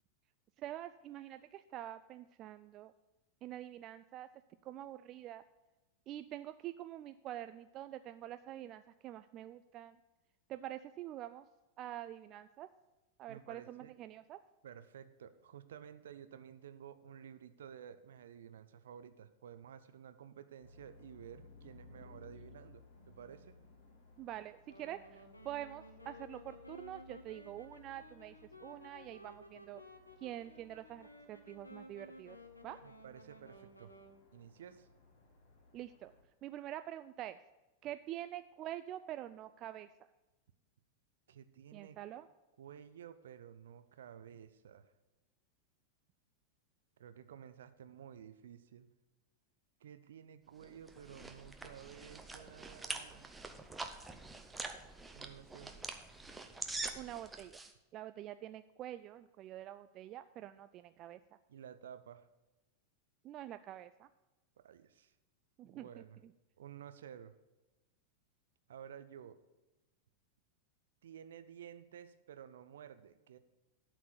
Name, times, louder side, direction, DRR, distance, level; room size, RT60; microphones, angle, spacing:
voice 1, 0.6-2.9 3.4-4.3 4.6-5.4 6.1-10.0 10.5-11.4 11.8-12.7 13.2-14.4 24.2-29.8 30.2-32.4 32.6-32.8 35.7-36.1 36.4-37.4 37.8-39.9 41.7-42.3 56.9-57.6 57.9-61.2 63.2-64.1 65.6-65.9, right 13 dB, 35° right, 11 dB, 0.3 m, -46 dB
voice 2, 13.3-13.9 14.6-23.6 32.8-33.9 34.3-34.9 41.3-42.0 42.6-44.8 47.0-48.9 49.8-53.3 55.1-55.9 61.5-62.3 64.6-65.1 65.7-66.2 66.6-67.3 68.7-69.4 71.0-73.4, right 9 dB, 60° right, 11 dB, 0.7 m, -53 dB
sound 1, 20.6-36.2, left 3 dB, 50° left, 3.4 m, -61 dB
Wind instrument woodwind instrument, 24.7-34.2, left 1 dB, 85° left, 1.1 m, -56 dB
sound 2, 50.6-57.7, right 3 dB, 10° right, 0.9 m, -45 dB
12.0 x 4.6 x 8.5 m, 1.1 s
figure-of-eight pair, 90°, 0 cm